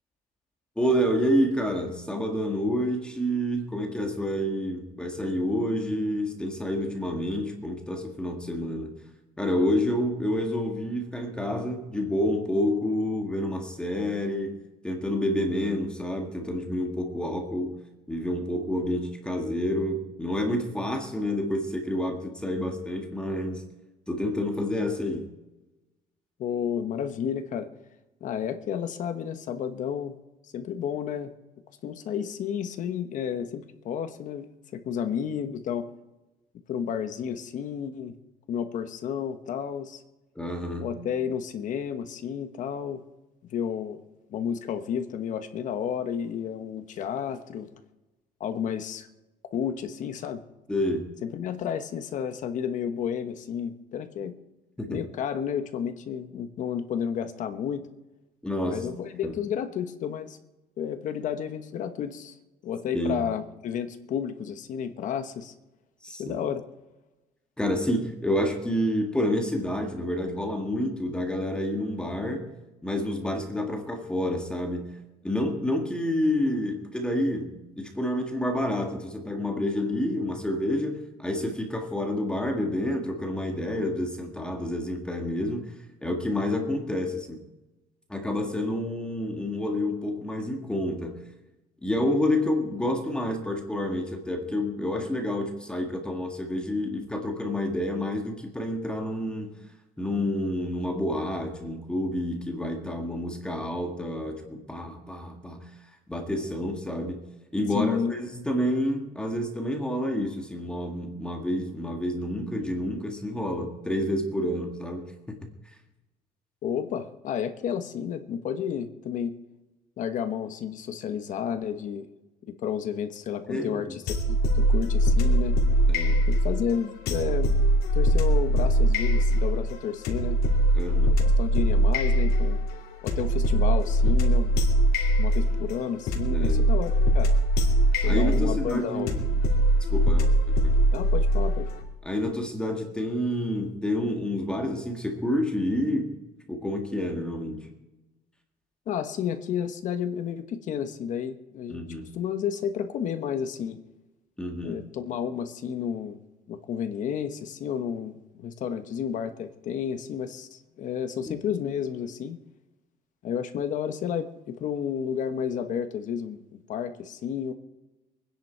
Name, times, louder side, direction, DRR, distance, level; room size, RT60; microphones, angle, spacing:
voice 1, 0.7-8.9 9.4-14.6 14.8-23.6 24.1-25.2 40.3-40.9 50.7-51.1 54.8-55.0 58.4-58.9 59.2-59.4 62.9-63.2 66.0-66.4 67.6-72.5 72.8-75.0 75.2-85.7 86.0-87.4 88.1-91.2 91.8-99.5 100.0-105.7 106.1-107.2 107.5-115.5 123.5-123.9 125.9-126.2 130.7-131.2 136.3-136.7 138.0-139.2 139.9-140.7 142.0-146.2 146.5-147.7 151.7-152.1 154.4-154.8 161.2-161.4, left 1 dB, 5° left, 3 dB, 1.7 m, -29 dB
voice 2, 26.4-27.7 28.2-30.1 30.5-31.3 31.8-35.9 36.7-38.1 38.5-40.0 40.8-43.0 43.5-44.0 44.3-47.7 48.4-49.1 49.5-50.4 51.2-54.4 54.9-57.9 58.7-60.4 60.8-62.3 62.6-65.5 66.2-66.6 107.7-108.1 116.6-119.3 120.0-122.1 122.6-125.6 126.3-127.5 127.9-130.4 131.4-132.6 133.0-134.5 135.2-137.3 138.0-139.1 140.9-141.7 148.9-151.8 152.1-153.8 154.6-156.2 156.5-162.4 163.2-167.5, left 8 dB, 55° left, 8 dB, 1.2 m, -31 dB
sound 1, 124.1-141.8, right 1 dB, 90° left, 2.7 m, -22 dB
23.5 x 10.0 x 4.6 m, 1.0 s
cardioid pair, 160°, 16 cm